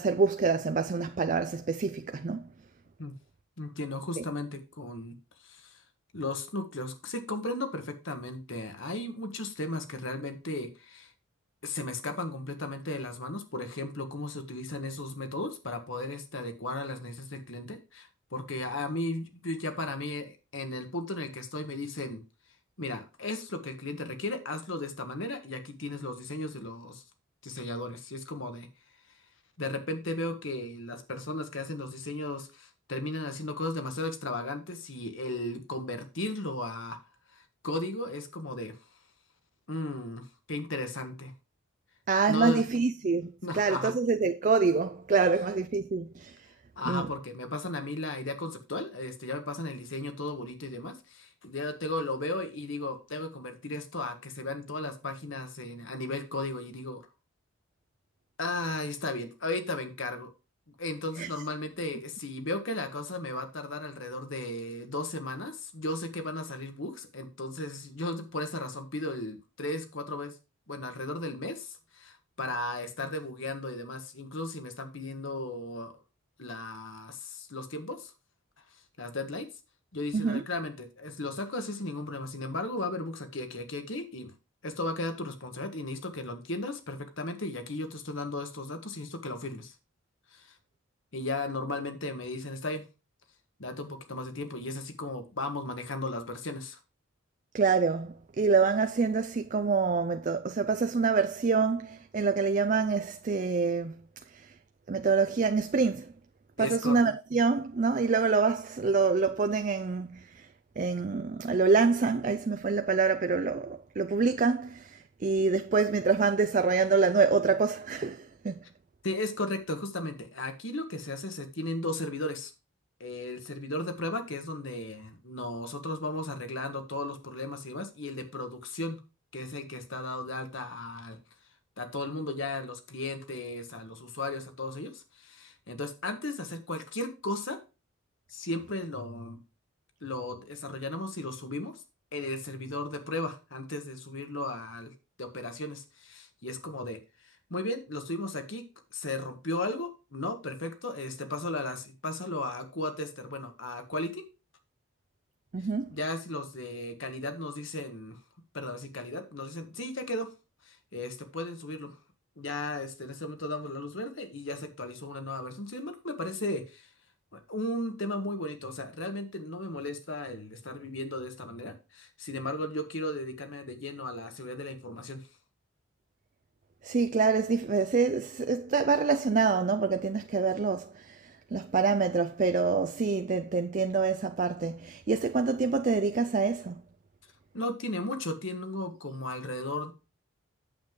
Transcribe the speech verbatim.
hacer búsquedas en base a unas palabras específicas, ¿no? Entiendo, justamente sí. Con los núcleos. Sí, comprendo perfectamente. Hay muchos temas que realmente se me escapan completamente de las manos. Por ejemplo, cómo se utilizan esos métodos para poder este, adecuar a las necesidades del cliente. Porque a mí, ya para mí, en el punto en el que estoy, me dicen, mira, esto es lo que el cliente requiere, hazlo de esta manera y aquí tienes los diseños de los diseñadores. Y es como de, de repente veo que las personas que hacen los diseños terminan haciendo cosas demasiado extravagantes y el convertirlo a código es como de, mmm, qué interesante. Ah, es no, más difícil. Claro, ajá. Entonces es el código. Claro, es más difícil. Ajá, mm. porque me pasan a mí la idea conceptual, este, ya me pasan el diseño todo bonito y demás. Ya tengo, lo veo y digo, tengo que convertir esto a que se vean todas las páginas en, a nivel código y digo, ah, está bien, ahorita me encargo. Entonces normalmente si veo que la cosa me va a tardar alrededor de dos semanas, yo sé que van a salir bugs, entonces yo por esa razón pido el tres, cuatro veces, bueno, alrededor del mes para estar debugueando y demás. Incluso si me están pidiendo las los tiempos, las deadlines, yo digo, uh-huh. claramente, es, lo saco así sin ningún problema. Sin embargo, va a haber bugs aquí, aquí, aquí, aquí, y esto va a quedar tu responsabilidad y necesito que lo entiendas perfectamente y aquí yo te estoy dando estos datos y necesito que lo firmes. Y ya normalmente me dicen, está bien, date un poquito más de tiempo. Y es así como vamos manejando las versiones. Claro, y lo van haciendo así como, meto- o sea, pasas una versión en lo que le llaman este metodología en sprints. Pasas Es una correcto. versión, ¿no? Y luego lo vas, lo, lo ponen en, en, lo lanzan, ahí se me fue la palabra, pero lo, lo publican y después mientras van desarrollando la nue- otra cosa. Sí, es correcto, justamente. Aquí lo que se hace es que tienen dos servidores. El servidor de prueba, que es donde nosotros vamos arreglando todos los problemas y demás, y el de producción, que es el que está dado de alta a, a todo el mundo, ya a los clientes, a los usuarios, a todos ellos. Entonces, antes de hacer cualquier cosa, siempre lo, lo desarrollamos y lo subimos en el servidor de prueba, antes de subirlo al de operaciones. Y es como de, muy bien, lo subimos aquí, ¿se rompió algo? No, perfecto, este, pásalo a, las, pásalo a Q A Tester, bueno, a Quality. Ujú. Ya si los de calidad nos dicen, perdón, sí, calidad, nos dicen, sí, ya quedó, este, pueden subirlo. Ya este, en este momento damos la luz verde y ya se actualizó una nueva versión. Sin embargo, me parece un tema muy bonito. O sea, realmente no me molesta el estar viviendo de esta manera. Sin embargo, yo quiero dedicarme de lleno a la seguridad de la información. Sí, claro, es, dif- es- es- está- va relacionado, ¿no? Porque tienes que ver los, los parámetros, pero sí, te, te entiendo esa parte. ¿Y hace cuánto tiempo te dedicas a eso? No tiene mucho, tengo como alrededor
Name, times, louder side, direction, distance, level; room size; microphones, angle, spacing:
voice 1, 0.0-2.5 4.2-4.3 42.1-46.4 46.9-47.1 61.2-61.3 80.1-80.4 97.5-104.0 104.3-104.5 104.9-106.1 106.6-110.5 110.8-118.6 155.5-155.9 176.8-186.8, right 4 dB, 40° right, 0.4 m, -26 dB
voice 2, 3.6-5.1 5.4-5.8 6.1-11.1 11.6-22.2 22.8-27.0 27.4-28.7 29.6-37.0 37.3-38.8 39.7-41.3 42.3-42.6 43.4-43.9 46.8-57.0 58.4-60.3 60.8-70.3 70.7-75.9 76.4-78.1 79.0-79.4 79.9-84.3 84.6-89.7 90.3-90.5 91.1-92.9 93.6-96.8 106.6-107.0 119.0-122.5 123.0-129.0 129.3-131.2 131.8-137.6 138.3-139.4 140.0-141.8 142.1-144.9 145.2-147.0 147.5-148.6 148.9-154.2 155.9-158.2 158.5-160.3 160.7-162.0 162.4-166.9 167.3-175.2 187.5-189.9, left 2 dB, 70° left, 1.5 m, -35 dB
8.7 x 7.7 x 3.7 m
head